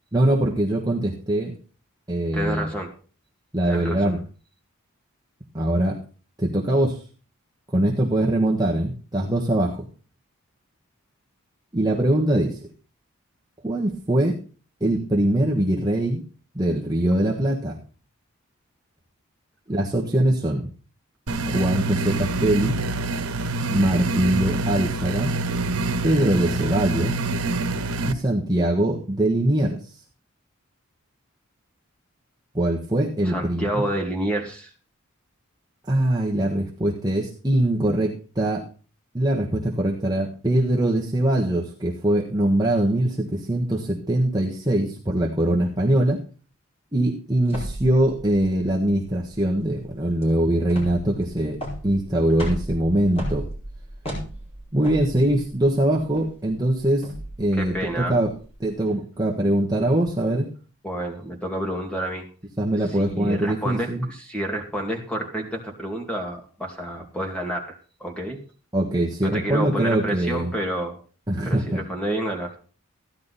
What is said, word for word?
No, no, porque yo contesté Tenés eh, razón, la de tenés razón. Belgrano. Ahora te toca a vos. Con esto podés remontar, ¿eh? Estás dos abajo. Y la pregunta dice, ¿cuál fue el primer virrey del Río de la Plata? Las opciones son Juan José Castelli, Martín de Álzara, Pedro de Ceballos y Santiago de Liniers. ¿Cuál fue el primer? Santiago de Liniers. Ay, la respuesta es incorrecta. La respuesta correcta era Pedro de Ceballos, que fue nombrado en mil setecientos setenta y seis por la corona española y inició eh, la administración de, bueno, el nuevo virreinato que se instauró en ese momento. Muy bien, seguís dos abajo, entonces Qué eh, te pena. toca, te toca preguntar a vos, a ver, Bueno, me toca preguntar a mí. quizás me la podés Si poner respondes, difícil. si respondes correcta esta pregunta, vas a, podés ganar, ¿ok? Ok, si No te quiero respondo poner creo presión, que... pero, pero si respondes bien, ganas.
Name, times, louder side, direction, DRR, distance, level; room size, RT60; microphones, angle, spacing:
voice 1, 0.1-1.5 2.1-2.8 3.5-4.2 5.5-6.0 6.4-7.0 7.7-9.8 11.7-12.6 13.6-14.4 14.8-16.2 16.5-17.8 19.7-20.7 21.4-22.7 23.7-25.3 26.0-27.1 28.0-29.9 32.5-33.9 35.9-38.6 39.1-46.2 46.9-51.6 51.8-53.5 54.7-57.1 57.4-58.3 58.6-60.5 62.6-64.0 68.7-70.5 71.3-71.8, right 1 dB, 15° right, -2 dB, 1.4 m, -22 dB
voice 2, 2.3-2.9 3.6-4.2 33.2-34.7 57.5-58.2 60.8-62.3 62.9-68.4 69.3-71.0 71.4-72.6, right 1 dB, 5° left, 2 dB, 2.3 m, -29 dB
Bitcrushed Ambient Background Loop, 21.3-28.1, right 2 dB, 90° right, 1.2 m, -26 dB
sound 1, 47.5-58.7, equal, 25° left, 4.9 m, -36 dB
15.0 x 10.5 x 4.1 m, 0.38 s
head